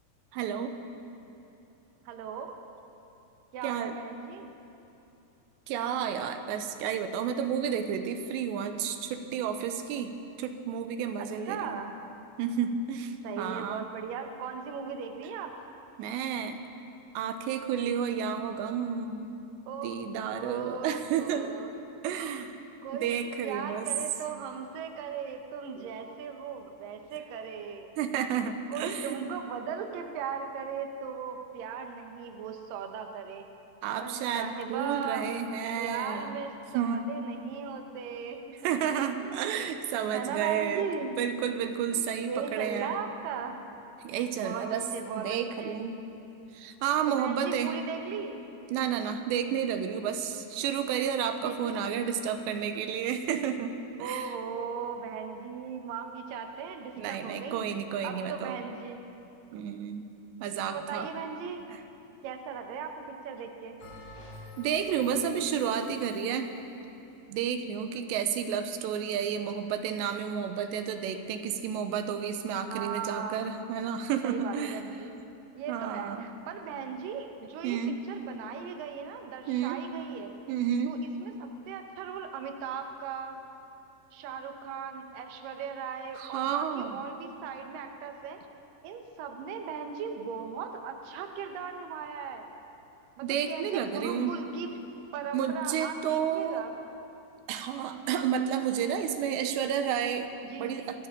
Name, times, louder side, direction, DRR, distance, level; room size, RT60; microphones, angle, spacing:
voice 1, 0.3-0.7 3.6-4.0 5.7-11.8 12.4-13.9 16.0-16.6 17.1-19.4 19.8-21.5 22.0-22.6 23.0-23.9 25.8-25.9 28.0-29.4 33.8-36.3 36.7-37.2 38.6-40.8 41.2-43.0 44.0-44.9 45.2-46.0 46.5-47.8 48.7-54.3 57.0-58.6 59.5-60.0 60.4-61.1 61.7-61.8 64.6-66.5 67.3-74.8 75.7-76.2 77.6-78.0 79.5-79.8 80.5-81.0 86.2-87.0 93.2-94.4 95.3-96.7 97.5-100.3 100.6-101.1, right 8 dB, 85° right, 7 dB, 3.0 m, -31 dB
voice 2, 2.1-2.6 3.5-4.5 11.2-11.9 13.2-15.5 19.7-21.7 22.8-23.1 23.4-27.9 28.7-33.5 33.9-35.3 35.8-38.7 39.2-39.6 40.1-41.3 41.9-43.6 44.4-45.8 47.1-48.4 51.4-52.0 54.0-57.6 58.0-59.0 60.7-61.6 62.2-63.8 72.7-73.4 74.2-75.1 75.6-80.3 80.9-83.4 84.1-88.4 88.8-92.5 93.2-94.7 95.1-96.8 100.4-100.9, right 6 dB, 70° right, 4 dB, 2.3 m, -38 dB
Bell, 63.8-66.6, left 2 dB, 55° left, 5.1 m, -49 dB
25.5 x 13.5 x 3.7 m, 2.8 s
omnidirectional pair, 4.9 m